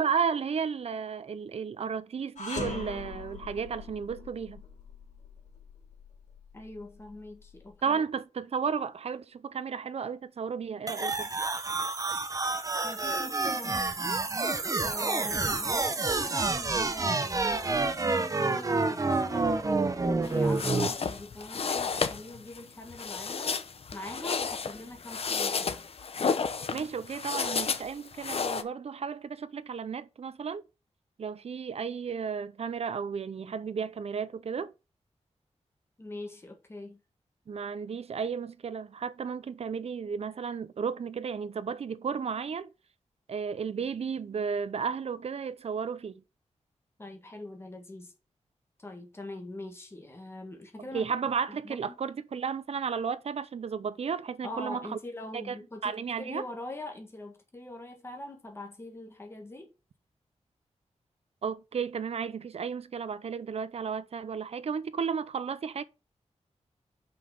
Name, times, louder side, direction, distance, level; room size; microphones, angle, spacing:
voice 1, 0.0-4.6 7.8-11.3 26.7-30.6 31.2-34.7 37.5-42.7 43.3-46.2 50.8-55.0 55.3-55.6 55.8-56.4 61.4-65.8, right 6 dB, 60° right, 0.6 m, -33 dB
sound 1, 2.4-7.6, left 4 dB, 80° left, 3.3 m, -41 dB
voice 2, 6.5-8.0 12.8-14.0 14.8-19.8 20.1-23.6 23.9-25.7 36.0-37.0 47.0-48.1 48.8-51.1 51.5-52.0 54.4-55.9 56.2-59.7, left 1 dB, 20° left, 1.7 m, -43 dB
sound 2, 10.9-20.9, right 3 dB, 30° right, 0.9 m, -28 dB
sound 3, 20.2-28.6, left 5 dB, 55° left, 0.8 m, -32 dB
5.7 x 5.7 x 6.5 m
wide cardioid pair, 165°, 12 cm